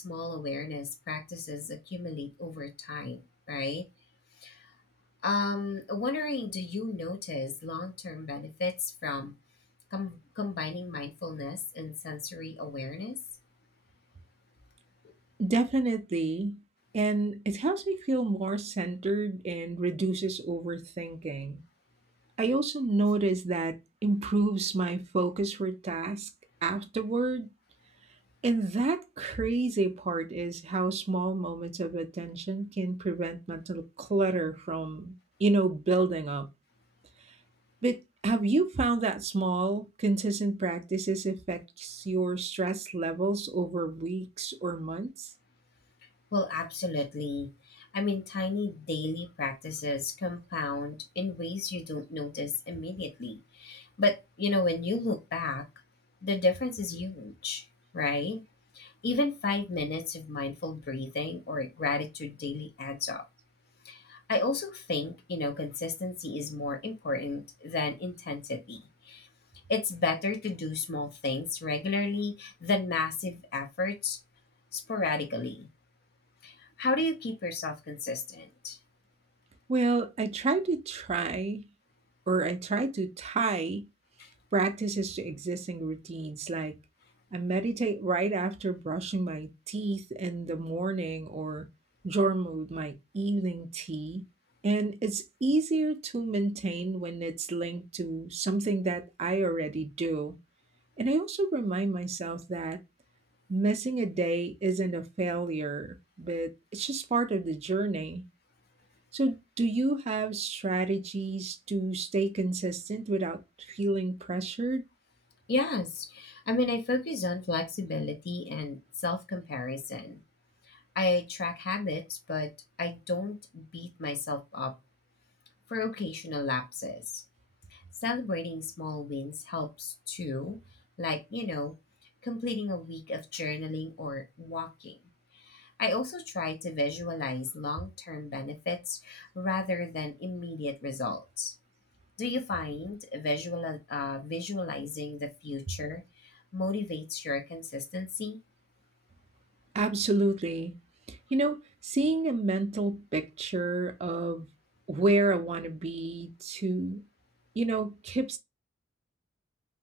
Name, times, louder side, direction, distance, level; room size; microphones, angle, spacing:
voice 1, 0.0-3.8 4.4-4.7 5.2-9.3 9.9-13.2 46.3-55.6 56.2-57.6 57.9-58.4 58.7-63.2 63.9-69.3 69.7-74.2 74.7-75.7 76.4-78.8 84.2-84.3 115.5-120.2 120.7-122.5 122.8-124.7 125.7-127.2 127.7-130.6 131.0-131.7 132.2-135.0 135.3-141.5 142.2-148.4, left 3 dB, 50° left, 0.5 m, -33 dB
voice 2, 15.4-16.6 16.9-21.6 22.4-26.3 26.6-27.5 28.4-35.1 35.4-36.5 37.8-38.0 38.2-45.3 79.7-81.7 82.3-83.9 84.5-86.8 87.3-91.7 92.0-94.2 94.6-100.4 101.0-102.8 103.5-108.2 109.1-113.4 113.7-114.8 149.7-150.7 151.1-151.6 151.8-154.5 154.9-157.1 157.6-158.4, right 3 dB, 35° right, 0.3 m, -29 dB
2.7 x 2.2 x 2.7 m
head